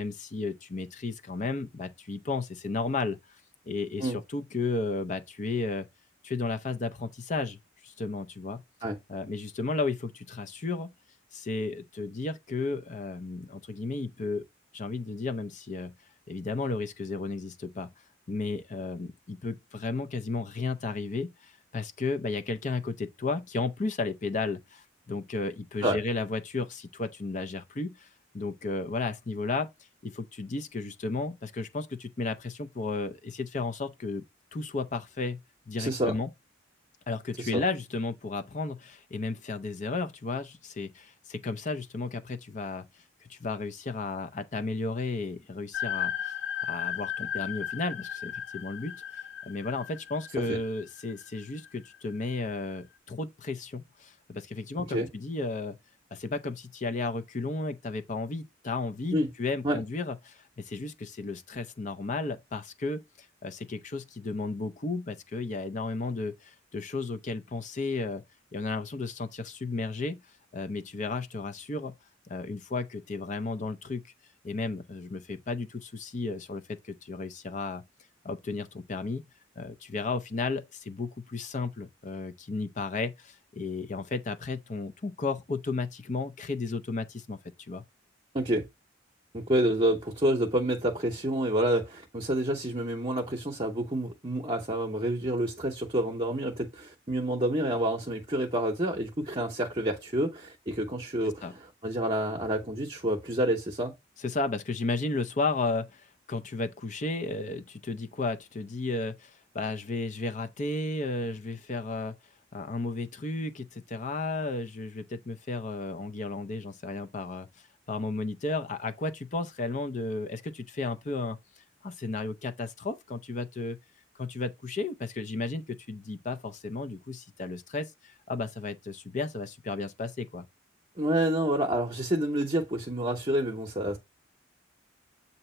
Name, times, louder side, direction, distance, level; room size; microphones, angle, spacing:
voice 1, 0.0-3.4 3.7-5.9 6.2-8.6 9.1-10.9 11.3-14.4 14.7-15.9 16.3-17.9 18.3-28.1 28.3-29.7 30.0-34.2 34.5-35.4 35.7-36.3 37.1-43.0 43.3-46.3 46.6-55.8 56.1-68.2 68.5-70.2 70.5-71.9 72.3-74.0 74.4-77.8 78.2-79.3 79.6-87.4 87.7-87.8 101.2-101.5 104.2-112.1 112.5-117.5 117.9-123.8 124.1-130.5, left 3 dB, 40° left, 0.6 m, -33 dB
voice 2, 35.8-36.2 37.4-37.6 50.4-50.6 54.9-55.1 59.1-59.3 59.6-59.8 88.3-88.7 89.3-104.0 131.0-134.0, right 1 dB, 30° right, 0.8 m, -28 dB
sound 1, 45.7-51.9, left 10 dB, 80° left, 1.0 m, -35 dB
7.9 x 2.8 x 4.3 m
head